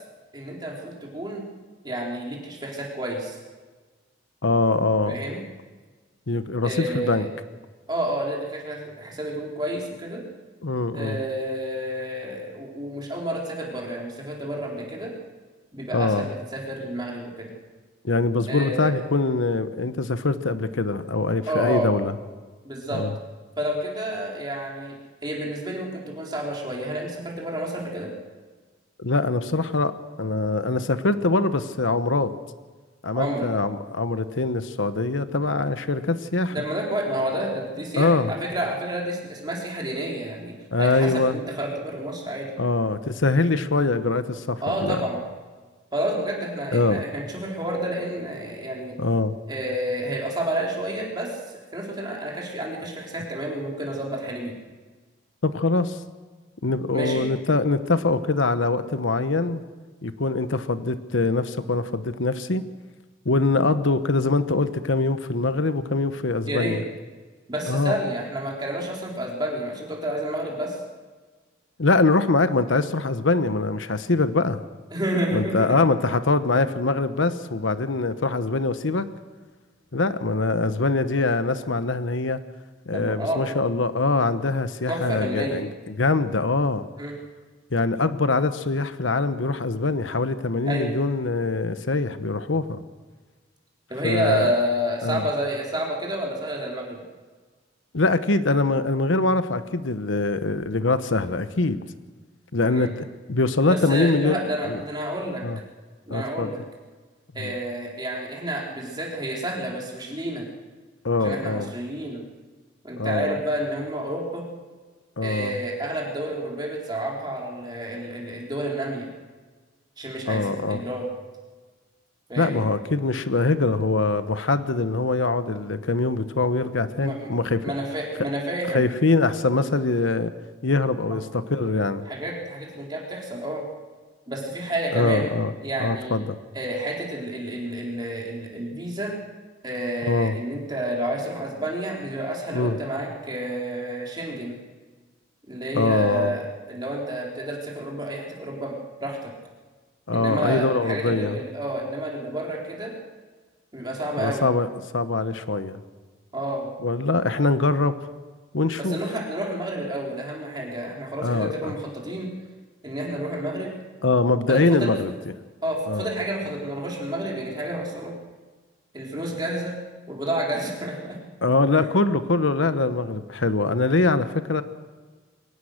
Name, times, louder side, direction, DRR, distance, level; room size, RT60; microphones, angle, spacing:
voice 1, 0.3-1.4 1.8-3.4 5.1-5.4 6.6-7.3 7.9-10.2 10.9-15.1 15.7-17.5 18.5-19.0 21.5-21.9 22.6-23.0 23.6-25.0 25.2-28.1 33.1-33.5 36.5-42.5 44.6-45.2 45.9-49.0 49.5-51.4 51.7-54.5 56.9-57.3 66.5-66.8 67.5-70.8 74.9-75.8 82.9-83.4 84.9-85.6 87.0-87.1 90.6-90.9 93.9-97.0 102.7-102.9 103.6-105.4 106.1-106.6 107.3-110.5 111.2-112.2 112.8-114.4 115.2-119.1 120.0-121.1 122.3-122.6 127.0-127.3 127.6-128.9 132.1-133.6 134.3-135.3 135.6-136.2 136.5-139.1 139.6-144.6 145.5-148.7 149.0-149.3 150.1-152.9 153.7-154.5 156.3-156.7 158.8-162.3 162.8-163.8 164.5-164.9 165.6-168.1 168.9-169.8 170.1-171.2 171.8-171.9, right 1 dB, 20° right, -1 dB, 4.0 m, -30 dB
voice 2, 4.4-5.2 6.3-7.3 10.6-11.2 15.9-16.3 18.0-22.1 22.9-23.1 29.0-29.9 30.2-32.3 33.0-36.5 38.0-38.3 40.7-41.4 42.6-45.0 46.7-47.0 49.0-49.3 55.4-56.0 56.6-59.6 60.0-62.6 63.2-66.8 67.7-68.0 71.8-74.6 75.3-79.1 79.9-82.4 82.9-86.8 87.7-92.8 94.0-94.5 95.0-95.2 97.9-101.8 102.5-102.9 103.3-104.8 105.4-105.6 106.1-106.5 107.4-107.5 111.0-111.7 113.0-113.4 115.2-115.5 120.3-120.8 122.4-127.7 128.7-130.3 130.6-132.1 134.9-135.5 135.8-136.4 140.1-140.4 142.5-142.8 145.7-146.3 150.1-151.4 154.2-155.8 156.8-158.0 158.5-159.0 161.2-161.7 164.0-165.1 165.9-166.1 171.4-174.6, left 3 dB, 85° left, 12 dB, 1.0 m, -23 dB
23.0 x 18.5 x 6.6 m, 1.4 s
head